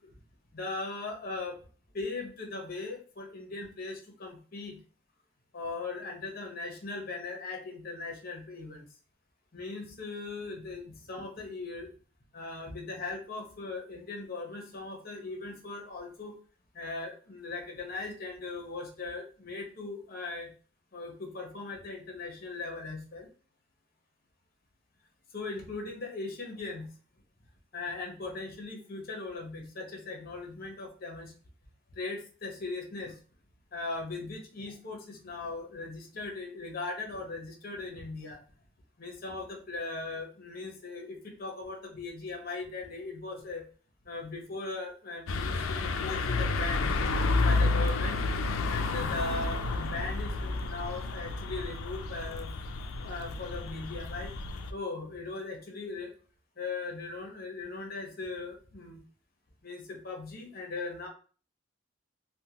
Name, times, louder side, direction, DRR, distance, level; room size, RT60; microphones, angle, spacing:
voice 1, 0.5-1.6 1.9-4.8 5.5-8.8 9.5-11.9 12.3-16.3 16.7-20.5 20.9-23.3 25.3-26.9 27.7-31.3 31.9-33.2 33.7-38.4 39.0-43.6 44.1-46.9 47.4-48.2 48.7-52.5 53.0-54.3 54.7-56.1 56.6-59.0 59.6-61.1, left 3 dB, 45° left, 0 dB, 0.9 m, -39 dB
sound 1, 45.3-54.7, left 3 dB, 85° left, 0.4 m, -30 dB
3.5 x 2.2 x 2.8 m, 0.40 s
head